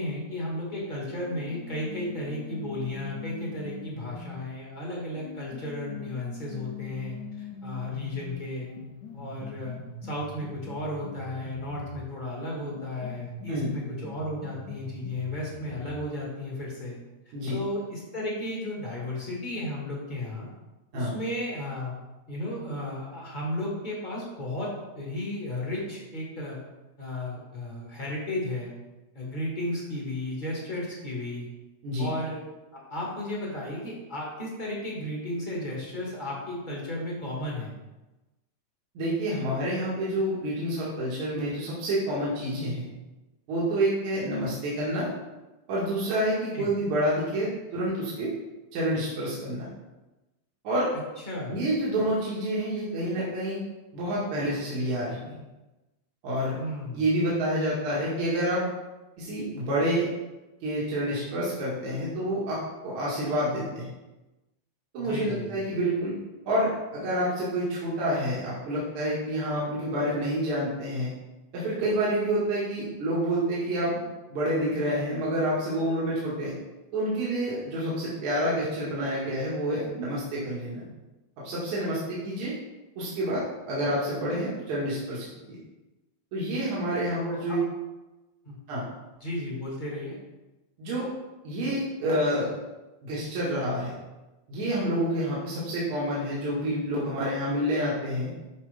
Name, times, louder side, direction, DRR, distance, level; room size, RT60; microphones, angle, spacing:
voice 1, 0.0-8.7 9.1-9.7 10.0-17.0 17.5-20.5 20.9-21.9 22.3-24.7 24.9-26.6 27.0-28.7 29.1-31.5 32.0-32.4 32.7-37.7 46.5-46.7 51.2-51.6 56.6-57.0 65.0-65.6 87.2-87.6 88.4-88.6 89.2-90.2, left 1 dB, 20° left, -4 dB, 1.6 m, -34 dB
sound 1, 1.1-4.4 5.1-12.1 12.6-16.1, left 4 dB, 85° left, 2.9 m, -42 dB
voice 2, 38.9-42.9 43.5-45.1 45.7-48.3 48.7-49.7 50.6-50.9 51.5-53.6 53.9-55.3 56.2-56.5 56.9-58.6 59.2-60.1 60.6-62.6 62.8-63.9 64.9-66.1 66.5-71.1 71.5-74.0 74.3-76.5 76.9-80.8 81.4-82.5 83.0-83.4 83.7-85.6 86.3-87.6 88.7-88.8 90.8-91.1 91.4-92.5 93.0-93.9 94.5-98.3, right 1 dB, 75° right, -8 dB, 3.3 m, -28 dB
12.0 x 5.0 x 3.5 m, 1.1 s
omnidirectional pair, 3.4 m